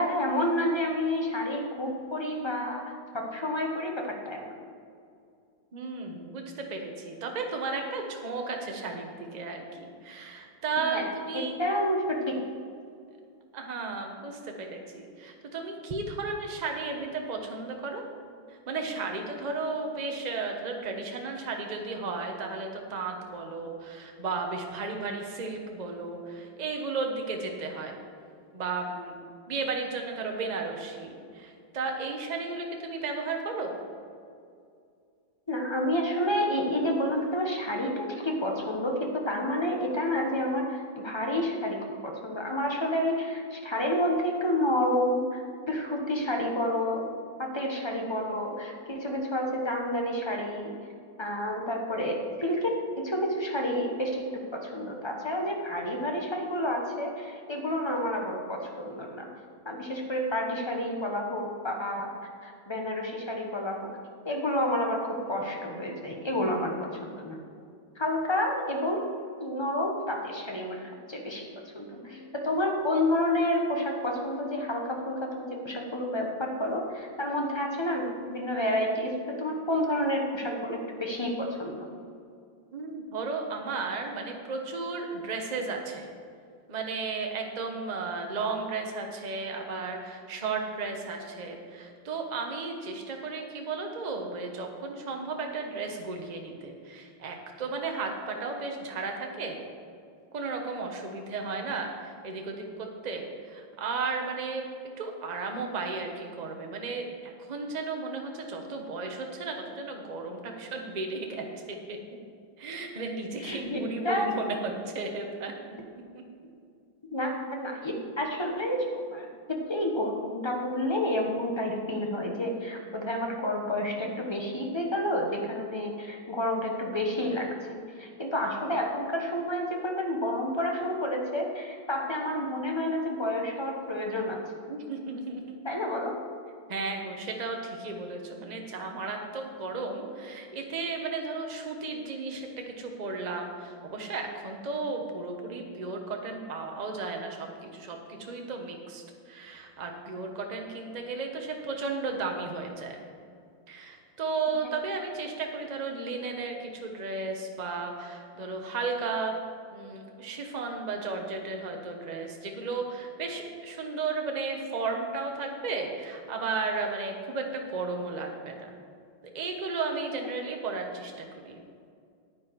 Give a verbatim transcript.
হ্যাঁ, এমন না যে আমি শাড়ি খুব পরি বা সব সময় পরি, ব্যাপারটা এমন না। হুম, বুঝতে পেরেছি। তবে তোমার একটা ঝোঁক আছে শাড়ির দিকে আর কি। তা হ্যাঁ, তুমি, এটা অবশ্য ঠিক। হ্যাঁ, বুঝতে পেরেছি। তো তুমি কি ধরনের শাড়ি এমনিতে পছন্দ করো? মানে শাড়ি তো ধরো বেশ, আহ, ধরো ট্র্যাডিশনাল শাড়ি যদি হয় তাহলে তো তাঁত বলো বা বেশ ভারী ভারী সিল্ক বলো, এইগুলোর দিকে যেতে হয়। বা উম, বিয়ে বাড়ির জন্য ধরো বেনারসি। তা এই শাড়িগুলো কি তুমি ব্যবহার করো? না, আমি আসলে এই এই যে বললাম যে আমার শাড়িটা ঠিকই পছন্দ, কিন্তু তার মানে এটা না যে আমার ভারী শাড়ি খুব পছন্দ। আমার আসলে ওই শাড়ির মধ্যে একটু নরম, একটু সুতি শাড়ি বলো, পাতের শাড়ি বলো, কিছু কিছু আছে জামদানি শাড়ি, আহ তারপরে সিল্কের কিছু কিছু শাড়ি বেশ একটু পছন্দ। তাছাড়া যে ভারী ভারী শাড়িগুলো আছে, এগুলো না আমার আবার পছন্দ না। আহ, বিশেষ করে পার্টি শাড়ি বলা হোক বা বেনারসি শাড়ি বলা হোক, এগুলো আমার আবার খুব কষ্ট হয়ে যায়, এগুলো আমার পছন্দ না। হালকা এবং নরম তাঁতের শাড়ি আমার সবচেয়ে বেশি পছন্দ। তা তোমার কোন ধরনের পোশাক পছন্দ? যে হালকা ফুলকা তুমি যে পোশাকগুলো ব্যবহার করো, তার মধ্যে আছে না বিভিন্ন ভ্যারাইটিস, তো তোমার কোন ধরনের পোশাকগুলো একটু বেশি পছন্দ? উম, ধরো আমার মানে প্রচুর ড্রেসেস আছে। মানে একদম লং ড্রেস আছে, আবার শর্ট ড্রেস আছে। তো আমি চেষ্টা করি কি বলো তো, মানে যখন সম্ভব একটা ড্রেস গলিয়ে নিতে। এক তো মানে হাত পাটাও বেশ ঝাড়া থাকে, কোনো রকম অসুবিধে হয় না এদিক ওদিক করতে। আর মানে একটু আরামও পাই আর কি গরমে। মানে এখন যেন মনে হচ্ছে যত বয়স হচ্ছে না তত যেন গরমটা ভীষণ বেড়ে গেছে। মানে নিজেকে বুড়ি এটা বুড়ি মনে হচ্ছে এবার। না, না, এটা আসলে সবার ক্ষেত্রেই গরমটা পড়লে এমনটাই ফিল হয় যে বোধহয় আমার গ- বয়সটা একটু বেশি হয়ে গেল, যে কারণে গরমটা একটু বেশি লাগছে। কিন্তু আসলে এখনকার সময় যে পরিমাণ গরম পড়া শুরু করেছে, তাতে আমার মনে হয় না যে বয়স হওয়ার প্রয়োজন আছে। তাই না, বলো? হ্যাঁ গো, সেটাও ঠিকই বলেছো। মানে যা মারাত্মক গরম এতে, মানে ধরো সুতির জিনিস একটা কিছু পরলাম। অবশ্য এখন তো পুরোপুরি পিওর কটন পাওয়াও যায় না, সব কিছু সব কিছুই তো মিক্সড। আর পিওর কটন কিনতে গেলেই তো সে প্রচণ্ড দামি হয়ে যায়। তো হ্যাঁ, তবে আমি চেষ্টা করি ধরো লিনেনের কিছু ড্রেস বা ধরো হালকা শিফন বা জর্জেটের হয়তো ড্রেস, যেগুলো বেশ সুন্দর, মানে ফর্মটাও থাকবে, আবার মানে খুব একটা গরমও লাগবে না। তো এইগুলো আমি জেনারেলি পরার চেষ্টা করি।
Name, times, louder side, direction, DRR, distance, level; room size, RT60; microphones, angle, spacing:
voice 1, 0.0-4.6 10.9-12.4 35.5-41.8 42.0-47.1 47.4-50.7 51.2-59.3 59.6-62.1 62.4-63.9 64.2-66.7 67.0-67.4 68.0-69.0 69.4-71.5 71.7-81.9 113.4-114.3 117.1-134.4 135.6-136.1, left 1 dB, 20° left, 1 dB, 0.8 m, -30 dB
voice 2, 5.7-11.6 13.5-18.0 18.5-28.0 28.5-29.2 29.5-33.8 82.7-86.1 86.7-99.6 100.3-104.7 105.0-111.5 111.9-112.0 112.6-115.5 115.9-116.2 134.7-135.6 136.7-153.0 153.7-159.4 159.7-168.7 169.3-171.6, right 4 dB, 30° right, 2 dB, 0.9 m, -34 dB
9.8 x 9.6 x 4.7 m, 2.3 s
omnidirectional pair, 2.1 m